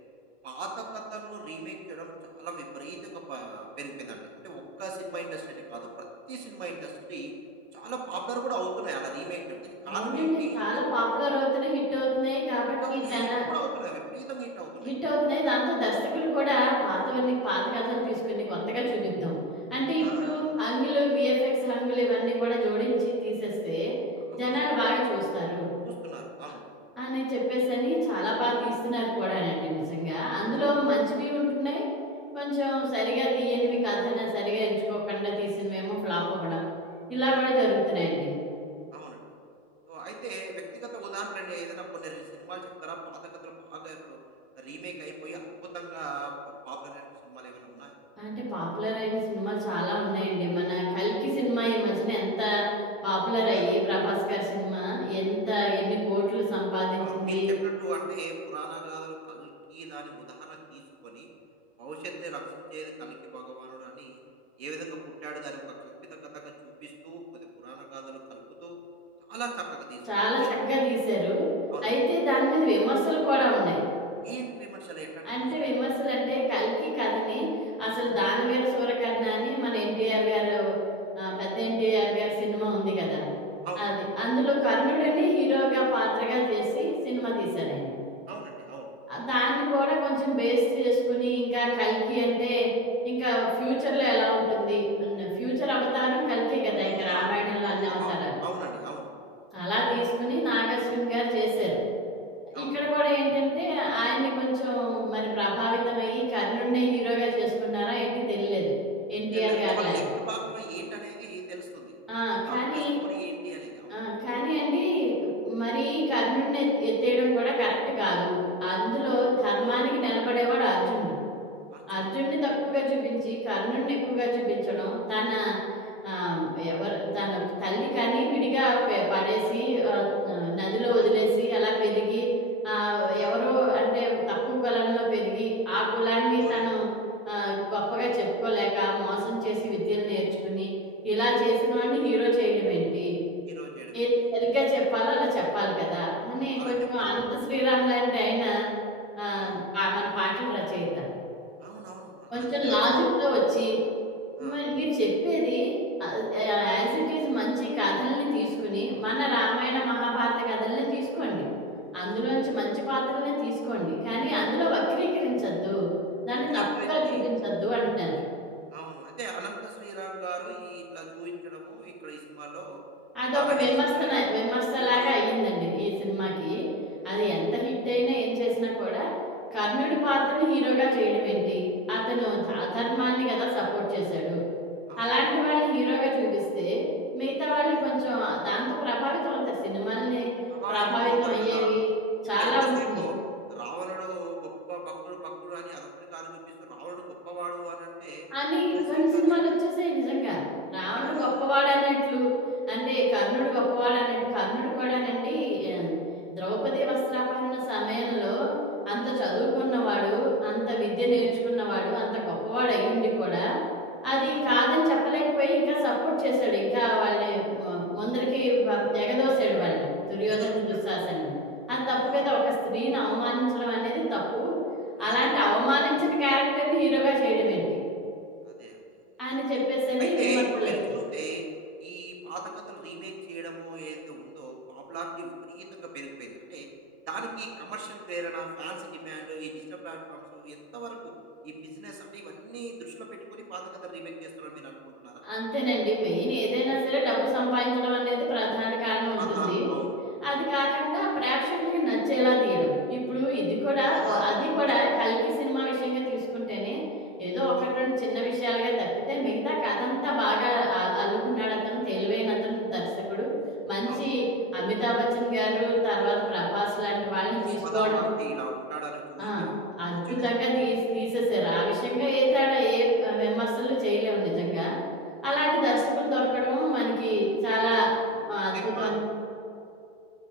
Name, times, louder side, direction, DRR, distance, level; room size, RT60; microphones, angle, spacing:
voice 1, 0.4-7.3 7.7-10.8 12.8-14.9 20.0-20.5 24.3-24.6 25.8-26.6 35.6-35.7 36.1-36.3 37.2-37.5 38.9-39.2 39.9-44.2 44.6-48.0 53.4-53.7 57.0-61.3 61.8-64.2 64.6-65.9 66.2-66.5 66.8-68.8 69.3-70.0 70.4-70.7 71.7-71.9 74.2-75.7 83.6-83.9 88.3-88.9 96.7-97.3 97.6-99.1 102.5-102.8 109.3-111.9 112.5-114.0 121.7-122.1 130.9-131.1 133.0-133.3 136.4-136.6 141.3-141.4 143.5-144.0 146.5-147.1 149.3-149.6 151.6-153.0 154.4-154.6 162.0-162.2 166.5-167.3 168.7-172.8 173.3-174.2 174.8-175.0 177.1-177.3 184.9-185.1 187.8-187.9 190.5-191.7 192.3-193.2 193.5-198.3 198.7-199.6 201.0-201.5 209.0-209.4 211.1-211.3 214.2-214.4 220.3-220.6 222.0-222.3 225.0-225.2 228.4-228.8 229.3-229.6 230.0-231.4 231.8-236.7 237.1-241.1 241.4-245.2 249.2-249.9 250.2-250.4 253.9-254.9 257.5-257.8 263.8-264.1 267.3-269.6 269.9-270.4 275.3-275.5 278.5-279.0, right 3 dB, 80° right, 2 dB, 1.1 m, -38 dB
voice 2, 9.9-13.5 14.8-19.4 19.7-23.9 24.3-25.7 27.0-31.9 32.3-36.6 37.1-38.3 48.2-52.6 53.0-57.5 70.1-71.5 71.8-73.8 75.2-80.8 81.2-83.2 83.8-87.9 89.1-92.7 93.0-98.3 99.5-101.8 102.5-108.7 109.1-110.0 112.1-113.0 113.9-121.2 121.9-125.6 126.0-132.3 132.6-136.9 137.3-140.7 141.0-143.2 143.9-148.7 149.2-151.1 152.3-153.8 154.4-161.4 161.9-165.9 166.3-168.1 173.1-176.7 177.0-179.1 179.5-184.4 185.0-186.9 187.1-190.3 190.7-191.9 192.2-193.0 198.3-200.4 200.7-202.3 202.7-206.0 206.3-208.5 208.9-213.6 214.0-221.3 221.7-224.6 225.0-227.8 229.2-230.7 245.2-249.7 250.2-256.8 257.2-262.8 263.1-263.3 263.7-264.3 264.5-268.0 269.2-269.5 269.8-274.8 275.2-279.0, equal, ahead, -10 dB, 0.3 m, -26 dB
9.7 x 3.6 x 3.8 m, 2.6 s
supercardioid pair, 170°, 32 cm